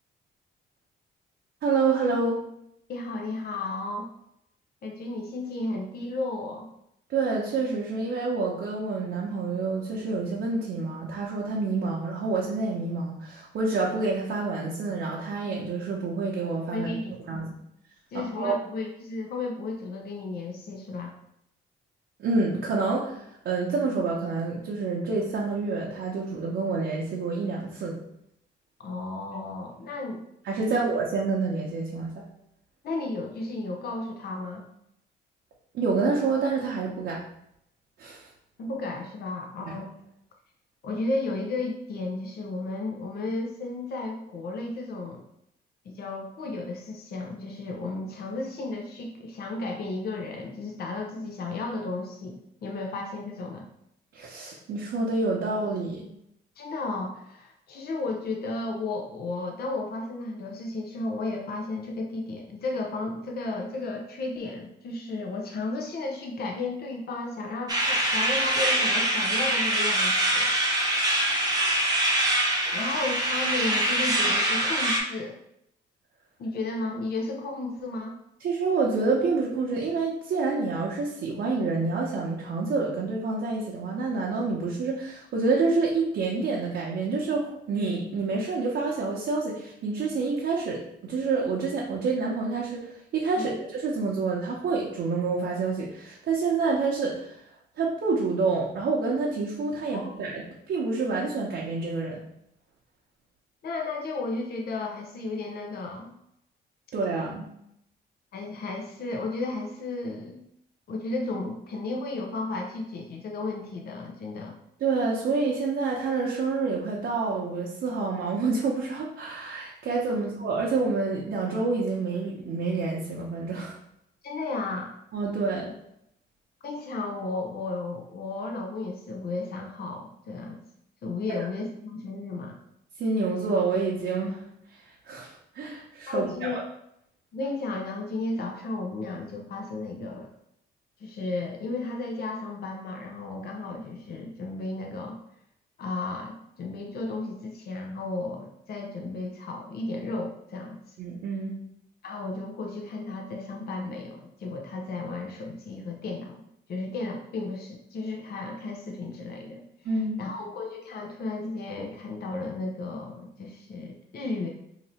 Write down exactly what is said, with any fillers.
h e l l o h e l l o 你好，你好，感觉你心情很低落。对，确实是因为我跟我男朋友确实有一些问题嘛。他说他迷茫，然后我现在也迷茫。我只要不给他发短信，然后他也就是不会给我发短信会给你，这样子。然就是从来后，不会，就是后面不会主动跟你联系，是吧？嗯，可能，嗯，这么说吧，可能就是这三个月他就主动跟我联系过一两次，哦，那你还是在我先跟他联系的情况下，那你有就是有告诉他吗？有跟他说，但是他还是不改。他不改是吧？哦，我觉得有一个点就是我们我们身在国内这种比较固有的思想，就是我们强制性的去想改变一个人，就是达到自己想要的东西。你有没有发现这种的？你说的有道理。真的哦，其实我觉得我我当我发现了很多事情之后，我也发现这个地点这个方这个这个缺点，就是我强制性的去改变对方，想让他想让他变成我想要的那个样子，然后他们就会觉得是控制，你觉得呢？你觉得是控制吗？其实我觉得并不是控制，因为既然你要是喜欢一个人，你要想长久的跟对方在一起的话，那难道你不是？我觉得这是一点点的改变，就是你你没事你就发个小消息，你之前一开始就是我之前我这个男朋友他是一开始嗯，就是这么做的，他会主动给我发消息，但现在他是他不主动，然后我跟他提出他也不哦，改，并不是完全改变这个人。那那就我就觉得还是有点那个。对啊。还还是我觉得还是，我觉得总肯定会有方法去解决这个问题的，真的。对，所以现在他的生日也快到了，五月四号嘛，我就不知道该怎么做，而且我们两周已经没没联系了，反正。真的呀，哦，对。跟你讲，我我我老公也是五月三号这样子，是五月五月三号生日嘛。金牛座我已经受不了然后今天了。我跟你讲，然后今天早上我们俩就发生了一个，就是因为他在家上班嘛，然后刚好就是准备那个啊、准备做东西之前，然后我再准备炒一点肉这样子。嗯嗯。然后我就过去看他在上班没有，结果他在玩手机和电脑，就是电脑并不是，就是看看视频之类的。然嗯。后过去看，突然之间看到了那个就是日语。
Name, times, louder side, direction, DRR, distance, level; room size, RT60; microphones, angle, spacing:
voice 1, 1.6-2.4 7.1-16.9 17.3-17.5 18.1-18.6 22.2-28.0 30.4-32.2 35.7-37.2 38.0-38.3 39.6-39.7 54.1-56.1 78.4-97.4 97.8-102.2 106.9-107.5 114.8-123.8 125.1-125.7 131.3-131.5 133.0-134.4 134.7-134.8 135.1-136.6 151.0-151.6 159.8-160.2, right 4 dB, 60° right, -4 dB, 0.8 m, -28 dB
voice 2, 2.9-4.1 4.8-6.7 16.7-17.1 17.4-17.5 18.1-21.1 28.8-30.2 30.6-30.9 32.8-34.7 38.6-39.9 40.8-45.2 45.8-53.7 56.6-70.5 71.3-71.6 72.7-75.4 76.4-78.2 93.4-93.5 99.9-100.1 103.6-106.1 108.3-110.4 110.9-114.6 124.2-124.9 126.6-130.6 131.0-132.6 136.1-136.6 137.3-140.3 141.0-145.2 145.8-150.9 152.0-156.4 156.7-159.6 160.2-164.5, left 2 dB, 50° left, 1 dB, 0.6 m, -33 dB
sound 1, 67.7-75.0, right 1 dB, 20° right, 0.9 m, -24 dB
2.8 x 2.6 x 4.2 m, 0.77 s
cardioid pair, 90°, 20 cm